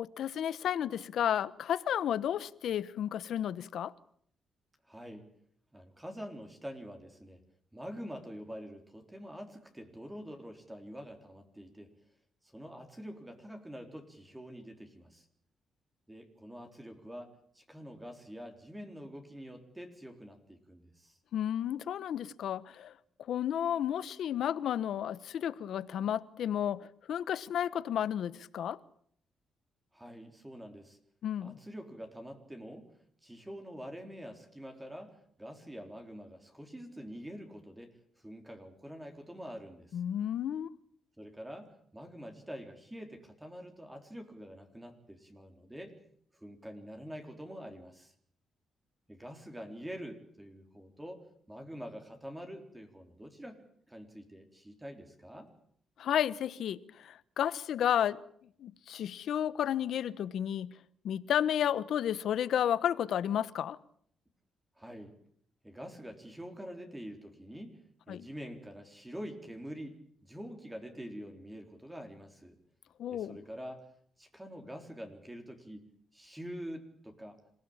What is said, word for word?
お尋ねしたいのですが、火山はどうして噴火するのですか？はい。あの火山の下にはですね、マグマと呼ばれるとても熱くてドロドロした岩が溜まっていて、その圧力が高くなると地表に出てきます。で、この圧力は地下のガスや地面の動きによって強くなっていくんです。うーん、そうなんですか。この、もしマグマの圧力が溜まっても、噴火しないこともあるのですか？はい、そうなんです。うん。圧力が溜まっても、地表の割れ目や隙間からガスやマグマが少しずつ逃げることで噴火が起こらないこともあるんでうーす。ん。それからマグマ自体が冷えて固まると圧力がなくなってしまうので噴火にならないこともあります。ガスが逃げるという方とマグマが固まるという方のどちらかについて知りたいですか？はい、ぜひ。ガスが地表から逃げるときに、見た目や音でそれがわかることありますか？はい。ガスが地表から出ているときにはい。地面から白い煙、蒸気が出ているように見えることがあります。それほう。から地下のガスが抜けるとき、シューとか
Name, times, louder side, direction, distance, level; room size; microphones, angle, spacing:
voice 1, 0.0-3.9 21.3-22.9 23.3-28.8 31.2-31.6 39.9-40.7 56.0-58.2 58.6-60.7 61.0-63.8 68.1-68.3 73.0-73.4, left 10 dB, 75° left, 1.1 m, -32 dB
voice 2, 4.9-5.3 5.7-7.4 7.7-11.9 12.4-15.3 16.1-21.2 29.9-31.0 31.4-32.9 33.2-40.0 41.2-45.9 46.3-48.1 49.1-55.5 64.8-65.2 65.6-67.8 68.1-72.6 73.1-73.9 74.2-75.9 76.1-77.4, equal, 10° right, 3.9 m, -46 dB
27.0 x 17.5 x 8.8 m
cardioid pair, 90°, 0 cm